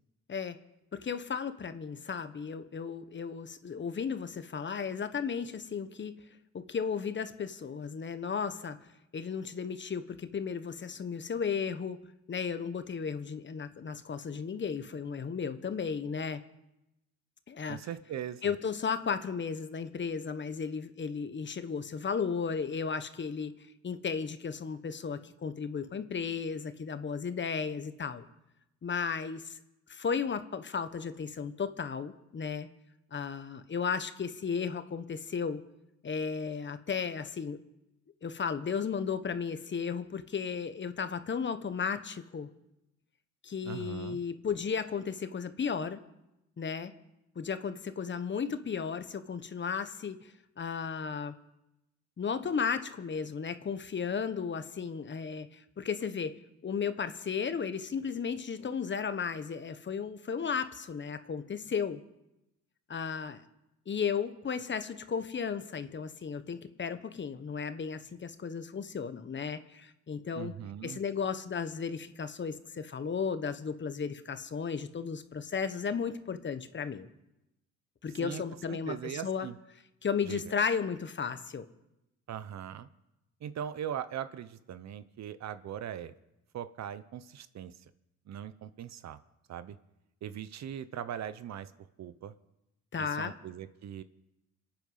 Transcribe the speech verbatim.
É, porque eu falo pra mim, sabe, eu eu eu s ouvindo você falar, é exatamente, assim, o que o que eu ouvi das pessoas, né. "Nossa, ele não te demitiu porque primeiro você assumiu seu erro, né, eu não botei o erro de na nas costas de ninguém, foi um erro meu também, né. Com É, eu certeza. tô só há quatro meses na empresa, mas ele ele enxergou o seu valor, eu acho que ele entende que eu sou uma pessoa que contribui com a empresa, que dá boas ideias e tal. Mas foi uma pa falta de atenção total, né, ah, eu acho que esse erro aconteceu, eh, até assim, eu falo: "Deus mandou pra mim esse erro", porque eu estava tão no automático Aham. que podia acontecer coisa pior, né, podia acontecer coisa muito pior se eu continuasse, ah, no automático mesmo, né, confiando, assim, eh, porque você vê, o meu parceiro, ele simplesmente digitou um zero a mais, eh, foi um foi um lapso, né, aconteceu. Ah, e eu com excesso de confiança, então assim, eu tenho que "espera um pouquinho, não é bem assim que as coisas funcionam", né. Então, esse Uhum. negócio das verificações que você falou, das duplas verificações, de todos os processos, é muito importante pra mim. Porque eu Sim, com sou também uma certeza. E pessoa assim que eu me diga. distraio muito fácil. Aham. Então eu a eu acredito também que agora é focar em consistência, não em compensar, sabe. Evite trabalhar demais por culpa, isso é uma Tá. coisa que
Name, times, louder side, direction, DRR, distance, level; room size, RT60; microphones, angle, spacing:
voice 1, 0.9-6.1 6.5-8.8 9.1-12.0 12.3-16.4 17.5-17.8 18.4-28.3 28.8-29.6 29.9-32.7 33.1-35.6 36.0-37.6 38.2-42.5 43.4-46.0 46.6-46.9 47.3-51.3 52.2-56.3 56.6-62.0 62.9-63.4 63.9-70.5 70.8-77.1 78.0-79.5 80.0-81.6 92.9-93.3, left 6 dB, 40° left, 11 dB, 1.2 m, -34 dB
voice 2, 17.7-18.5 43.6-44.2 70.4-71.0 78.2-78.4 78.7-79.5 80.2-80.5 82.3-82.9 83.4-86.1 86.5-87.9 88.3-89.2 89.5-89.8 90.2-91.7 92.0-92.3 93.0-94.0, right 9 dB, 60° right, 14 dB, 0.9 m, -40 dB
26.5 x 9.1 x 5.6 m, 0.91 s
cardioid pair, 90°, 30 cm